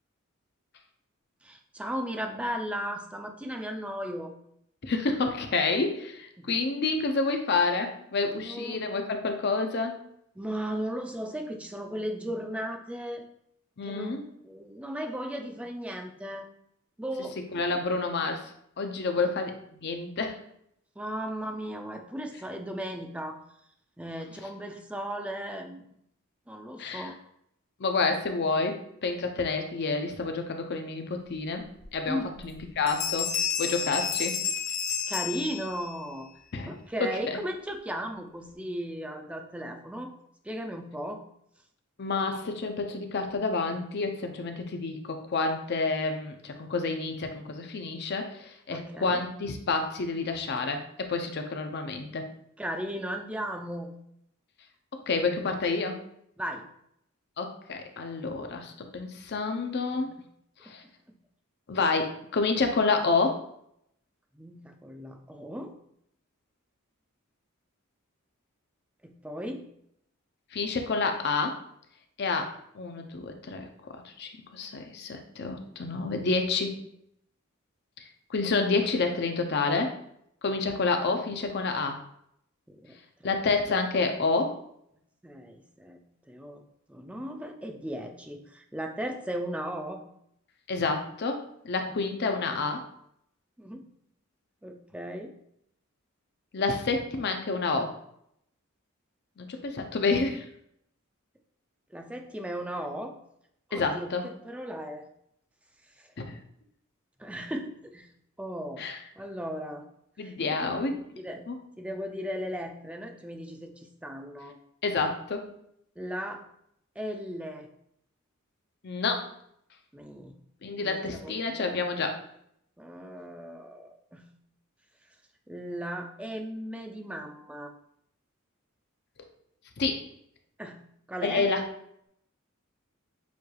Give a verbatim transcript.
Ciao Mirabella, stamattina mi annoio. Ok, quindi cosa vuoi fare? Vuoi uscire? Vuoi fare Mm, qualcosa? ma non lo so, sai che ci sono quelle giornate che non, Mm? non ho mai voglia di fare niente. Sì, sì, Boh, quella è la Bruno Mars. Oggi non vuole fare niente. mamma mia, guarda, eppure sta- è domenica, eh, c'è un bel sole, non lo so. Ma guarda, se vuoi, per intrattenerti, ieri stavo giocando con le mie nipotine e abbiamo Mm, fatto un impiccato. Vuoi giocarci? carino! Ok, Ok. come giochiamo così al- dal telefono? Spiegami un po'. Ma se c'è un pezzo di carta davanti, io semplicemente ti dico quante, cioè con cosa inizia, con cosa finisce e Ok, quanti spazi devi lasciare. E poi si gioca normalmente. carino, andiamo. Ok, vuoi che parta io? Vai. Ok, allora sto pensando. Vai, comincia con la O. Comincia con la O e poi Finisce con la A e ha uno, due, tre, quattro, cinque, sei, sette, otto, nove, dieci. Quindi sono dieci lettere in totale. Comincia con la O, finisce con la A. due, La tre, terza anche è O. sei, sette, otto, nove e dieci. La terza è una O. Esatto. La quinta è una A. Ok. La settima è anche una O. Non ci ho pensato bene. La settima è una O. Oddio, che Esatto. parola è? Oh, allora, io ti Vediamo, devo dire, vediamo. ti devo dire le lettere, no? E tu mi dici se ci stanno. Esatto. La L. No. Mi- Quindi la Quindi siamo... testina ce l'abbiamo già. Ah, la M di mamma. Sì. Qual è? E la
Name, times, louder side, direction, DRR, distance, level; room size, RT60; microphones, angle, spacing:
voice 1, 1.4-4.3 6.4-6.5 8.3-8.8 10.4-13.2 13.8-14.2 14.4-16.5 17.0-17.4 19.2-19.3 21.0-23.4 24.0-25.9 26.5-27.2 32.1-32.4 35.1-36.3 36.7-40.1 40.4-41.2 48.7-49.2 52.6-53.9 56.4-56.7 59.9-60.1 60.6-60.7 64.3-65.7 69.0-69.7 82.7-83.3 85.2-86.6 86.9-90.0 93.6-93.9 94.6-95.3 101.9-103.1 103.7-105.1 106.0-106.1 107.2-108.1 108.4-108.9 109.2-109.8 110.2-110.9 111.2-111.5 111.8-114.6 116.0-116.4 117.0-117.7 119.9-120.4 120.8-121.3 122.8-124.2 125.5-127.7 130.6-130.8 131.1-131.5, equal, 5° right, 3 dB, 0.4 m, -36 dB
voice 2, 4.8-10.0 13.8-14.3 17.5-20.4 26.8-27.1 27.8-31.6 31.9-32.2 32.4-34.4 36.5-37.4 42.0-52.3 54.9-56.0 57.4-60.1 60.6-60.8 61.7-63.4 70.5-71.6 72.2-72.5 72.7-73.7 73.9-76.8 78.3-79.9 80.4-82.0 83.2-84.6 90.7-92.8 96.5-97.9 99.4-100.5 103.7-104.3 106.2-106.4 108.8-109.0 110.2-111.0 111.5-111.6 114.8-115.4 118.8-119.3 120.6-122.2 129.8-130.0 131.2-131.6, left 3 dB, 50° left, 5 dB, 0.6 m, -29 dB
Bell, 31.8-31.9 32.4-32.6 32.9-36.0, left 8 dB, 75° left, 0.8 m, -31 dB
7.1 x 3.2 x 2.3 m, 0.74 s
head